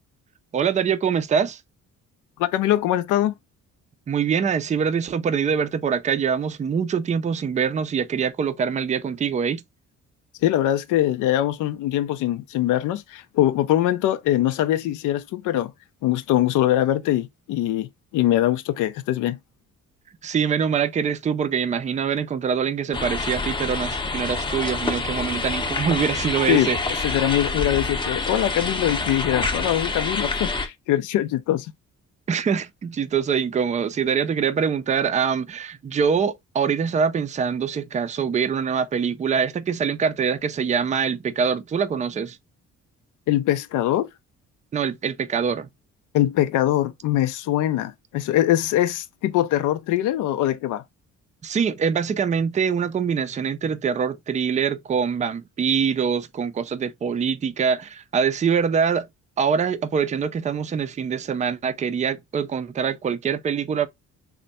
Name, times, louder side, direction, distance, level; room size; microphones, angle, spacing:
voice 1, 0.5-1.6 4.1-9.6 20.2-26.8 32.3-42.4 44.7-45.7 51.4-59.1 59.4-63.9, right 6 dB, 25° right, 0.4 m, -24 dB
voice 2, 2.4-3.3 10.4-15.7 16.0-19.4 26.5-26.7 27.0-31.7 43.3-44.1 46.1-50.8, left 13 dB, 80° left, 0.5 m, -22 dB
sound 1, 22.9-30.7, left 3 dB, 15° left, 0.7 m, -27 dB
3.3 x 2.1 x 4.0 m
cardioid pair, 90°, 30 cm